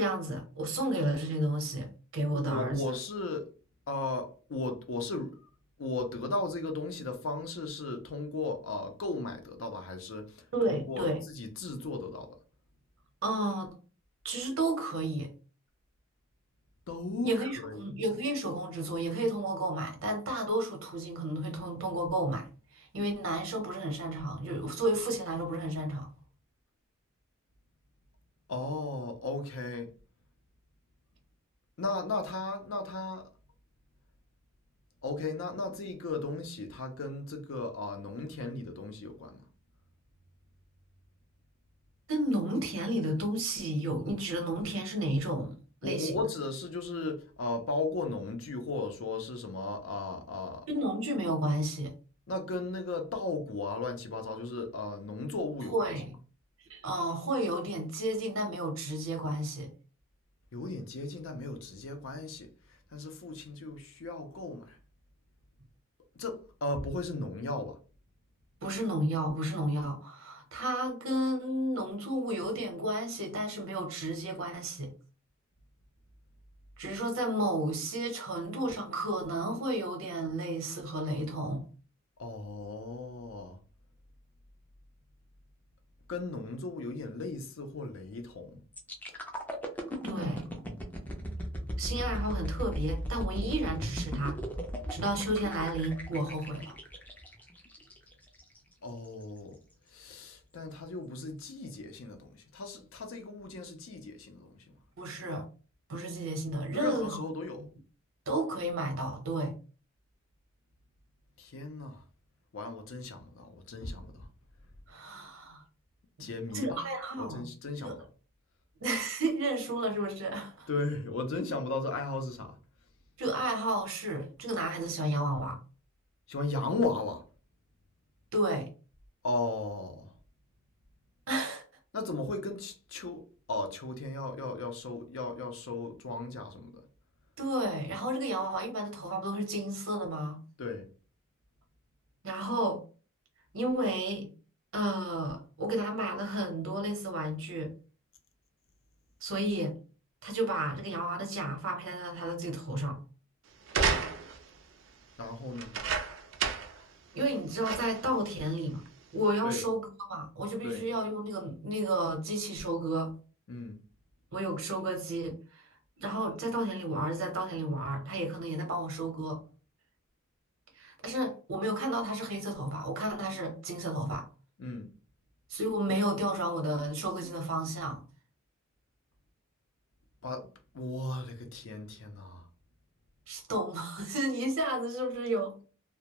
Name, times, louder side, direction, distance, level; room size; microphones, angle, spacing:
voice 1, 0.0-2.8 10.5-11.2 13.2-13.7 14.2-15.3 17.2-22.5 22.7-26.1 42.1-45.6 45.8-46.2 50.7-51.9 55.7-56.1 56.7-59.7 68.6-74.9 76.8-81.6 90.0-90.5 91.8-94.4 94.9-96.8 105.0-105.4 105.9-107.2 108.3-109.5 114.9-115.6 116.2-117.4 117.8-118.0 118.8-120.7 123.2-125.6 128.3-128.7 131.3-131.6 137.4-140.4 142.2-142.8 143.5-144.3 144.7-147.7 149.2-149.8 150.2-153.0 157.1-158.8 159.1-163.1 164.3-165.6 166.0-169.4 170.8-174.2 175.5-178.0 183.3-185.6, right 1 dB, 85° right, 0.7 m, -32 dB
voice 2, 2.3-3.5 3.9-5.5 5.8-12.3 16.9-17.8 28.5-29.9 31.8-33.3 35.0-39.4 45.8-50.7 52.3-55.8 60.5-62.5 62.9-64.8 66.2-67.8 82.2-83.6 86.1-88.6 98.8-99.6 99.9-104.8 106.7-107.7 111.4-112.0 112.5-114.3 116.2-116.9 117.2-118.1 120.7-122.6 126.3-127.2 129.2-130.1 131.9-133.2 133.5-136.8 140.6-140.9 155.2-155.8 159.4-159.6 160.6-160.9 163.5-163.8 174.6-174.9 180.2-180.5 180.7-182.4, left 3 dB, 80° left, 0.5 m, -36 dB
sound 1, 88.7-98.6 99.0-99.2, equal, 10° left, 0.3 m, -37 dB
sound 2, 153.7-154.5 155.6-156.8 157.2-157.3 157.6-158.1 158.9-159.0, right 5 dB, 65° right, 0.3 m, -31 dB
2.2 x 2.0 x 2.8 m
head